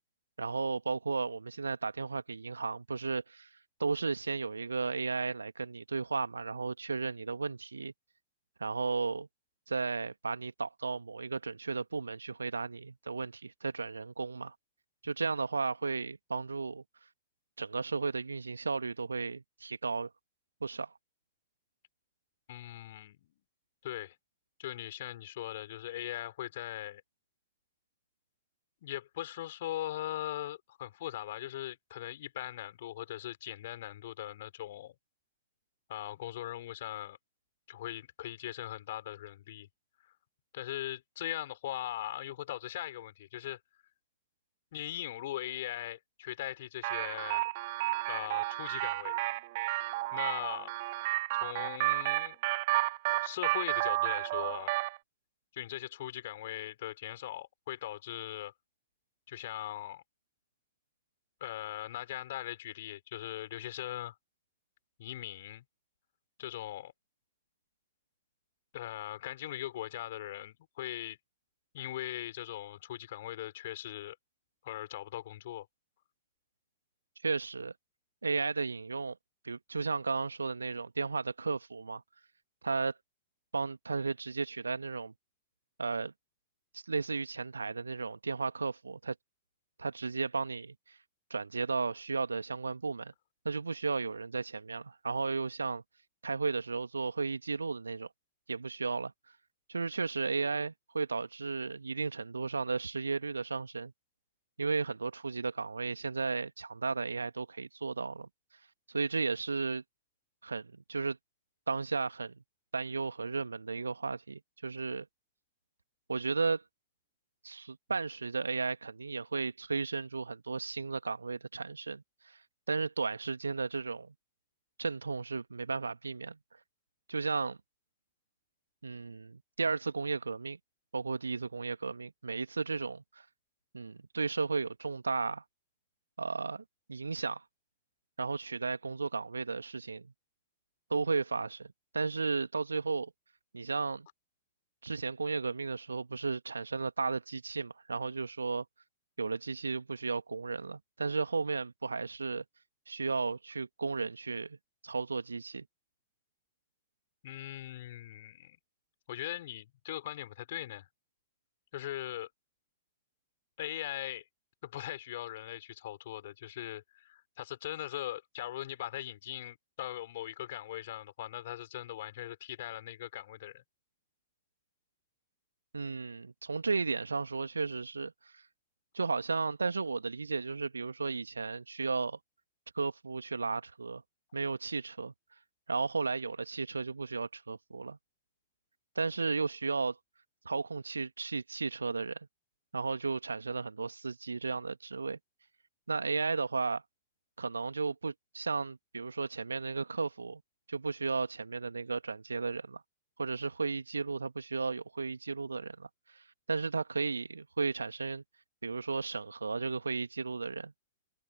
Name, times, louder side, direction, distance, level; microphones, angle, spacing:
voice 1, 0.4-3.5 3.8-7.9 8.6-9.3 9.7-14.5 15.0-16.8 17.6-20.1 20.6-20.9 77.2-77.7 78.2-79.2 79.4-82.0 82.6-82.9 83.5-85.1 85.8-86.1 86.7-89.2 89.8-91.0 91.3-93.1 93.4-95.8 96.2-98.1 98.5-99.1 99.7-103.9 104.6-108.3 108.9-109.8 110.4-111.2 111.7-112.4 112.7-115.1 116.1-116.6 117.4-122.4 122.7-124.1 124.8-126.4 127.1-127.6 128.8-130.6 130.9-133.2 133.7-135.4 136.2-136.6 136.9-137.4 138.2-140.1 140.9-143.1 143.5-144.1 144.8-148.7 149.2-152.4 152.9-154.6 154.8-155.7 175.7-178.4 178.9-182.2 182.7-184.0 184.3-185.1 185.7-188.0 189.0-190.0 190.5-192.2 192.7-195.2 195.9-196.8 197.4-200.4 200.7-202.8 203.2-208.2 208.6-210.7, right 4 dB, 75° right, 2.1 m, -34 dB
voice 2, 22.5-23.3 23.8-24.2 24.6-27.0 28.8-34.9 35.9-37.2 37.7-39.7 40.5-43.6 44.7-47.5 48.1-49.2 50.1-50.7 51.3-52.4 53.2-54.7 55.5-58.5 59.3-60.0 61.4-64.1 65.0-65.6 66.4-66.9 68.7-71.2 71.7-74.2 74.6-75.7 157.2-158.6 159.1-160.9 161.7-162.3 163.6-164.2 164.6-173.6, left 13 dB, 60° left, 5.5 m, -40 dB
sound 1, 46.8-55.0, right 19 dB, 50° right, 1.1 m, -32 dB
figure-of-eight pair, 90°, 0 cm